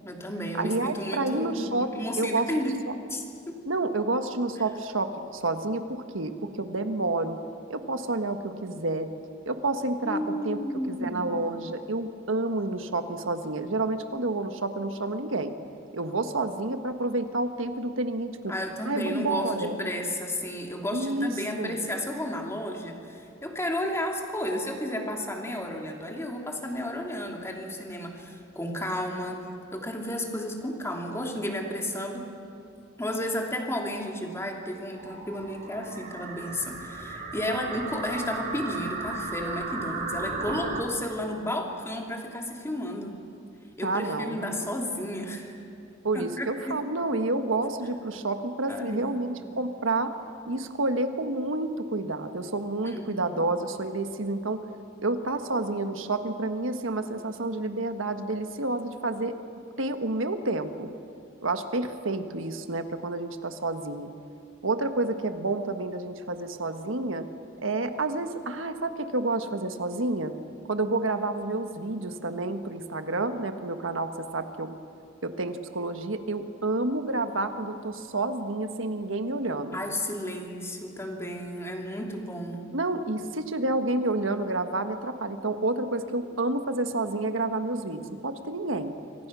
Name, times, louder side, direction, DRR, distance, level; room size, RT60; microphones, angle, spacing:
voice 1, 0.0-2.8 3.1-3.5 10.0-11.3 18.5-29.4 29.7-32.3 33.0-43.1 43.8-45.5 46.1-46.8 48.7-49.3 52.8-53.4 79.7-82.7, left 1 dB, 15° left, 1 dB, 2.9 m, -32 dB
voice 2, 0.6-2.5 2.9-3.0 3.7-7.4 7.7-9.1 9.4-10.2 10.4-10.6 10.9-15.5 15.9-18.5 18.8-19.8 20.9-21.3 21.6-21.8 43.8-44.7 46.0-50.1 50.5-54.6 55.0-59.3 59.8-60.9 61.4-64.1 64.6-67.2 67.6-70.3 70.7-74.8 75.2-79.8 82.7-88.9, right 2 dB, 80° right, 8 dB, 1.5 m, -29 dB
sound 1, 35.0-40.8, right 3 dB, 45° right, 3.9 m, -35 dB
27.0 x 24.5 x 6.3 m, 2.5 s
head